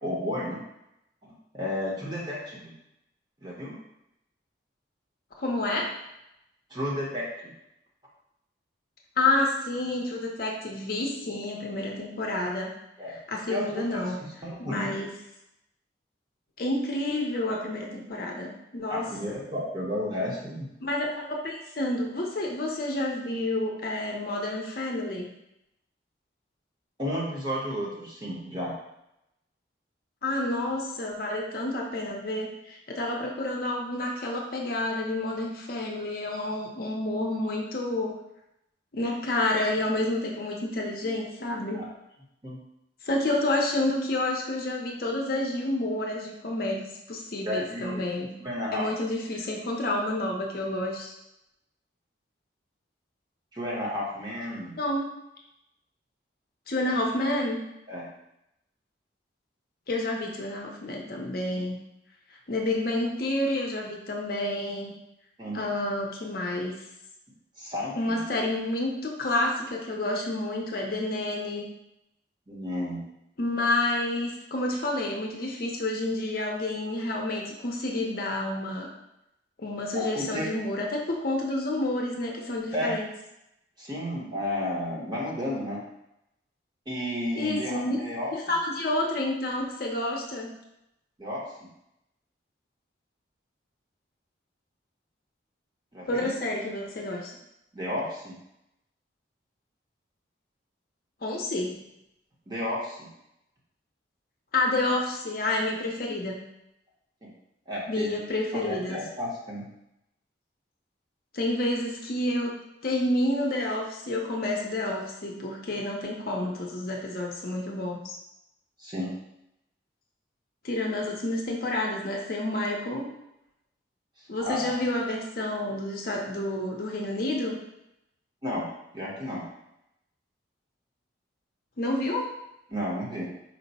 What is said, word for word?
Pô, boa, hein? É True Detective, já viu? Como é? True Detective. Ah, sim, True Detective. Vi sim a primeira temporada. É. A E as segunda outras não. estão ruins. Mas é incrível a primeira temporada. Ah, a primeira é Nossa. top, agora o resto. Mas eu tava pensando, você, você já viu é, Modern Family? Um episódio ou outro, sim, já. Ah, nossa, vale tanto a pena ver. Eu tava procurando algo naquela pegada de Modern Family. É um, um humor muito na cara e ao mesmo tempo muito inteligente, sabe? Só que eu tô achando que eu acho que eu já vi todas as de humor, as de comédias Já possíveis viu também. Two and a É Half, muito difícil encontrar uma nova que eu goste. Two and a Half Men? Não, Two and a Half Men? É. Eu já vi Two and a Half Men também. The Big Bang Theory eu já vi também. Sim. Ah, o que mais? Uma Seinfeld? série muito clássica que eu gosto muito é The Nanny. Hum. Mas, como eu te falei, é muito difícil hoje em dia alguém realmente conseguir dar uma uma É sugestão porque, de humor, até por conta dos humores, né, que são é, diferentes. sim, é, vai mudando, né? E The, Isso, me, The me fala Office? de outra então que você gosta. The Office? Já Outra viu? série que você gosta. The Office? Onze? The Office. Ah, The Office. Ah, é minha preferida. Sim. É, porque Minha preferida. comédia é clássica, né? Tem vezes que eu termino The Office e eu começo The Office, porque não tem como, todos os episódios são muito bons. Sim, Tirando as últimas temporadas, né? Sem o Michael. Você já ah, viu a versão do, Esta- do, do Reino Unido? não, pior que não. Não viu? Não, não vi.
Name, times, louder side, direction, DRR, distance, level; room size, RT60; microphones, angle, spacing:
voice 1, 0.0-0.6 1.2-2.7 3.4-3.7 6.7-7.5 13.0-13.2 13.5-14.0 14.4-14.9 18.9-20.7 27.0-28.7 41.7-41.9 42.4-42.6 47.4-48.1 48.4-48.9 53.5-54.8 57.9-58.1 61.5-61.7 65.4-65.6 67.6-68.2 72.5-73.0 79.9-80.5 82.7-82.9 83.8-85.8 86.9-88.3 91.2-91.7 95.9-96.3 97.7-98.4 102.5-103.1 107.2-107.3 107.7-108.2 108.5-109.6 118.8-119.1 124.4-124.8 128.4-128.7 128.9-129.4 132.7-133.2, left 1 dB, 20° right, -4 dB, 0.8 m, -32 dB
voice 2, 5.4-5.9 9.2-12.7 13.1-14.2 14.6-15.1 16.6-19.4 20.8-25.3 30.2-38.1 38.9-41.8 43.0-48.4 48.7-51.2 54.8-55.1 56.7-57.7 59.9-61.8 62.5-64.9 65.5-66.8 68.0-71.6 73.4-78.9 79.6-83.1 87.4-88.0 88.3-90.6 96.1-97.3 101.2-101.8 104.5-106.4 107.9-109.0 111.3-112.5 112.8-118.0 120.6-123.1 124.3-127.6 131.8-132.3, left 1 dB, 50° left, 0 dB, 0.6 m, -29 dB
4.4 x 2.0 x 4.0 m, 0.85 s
head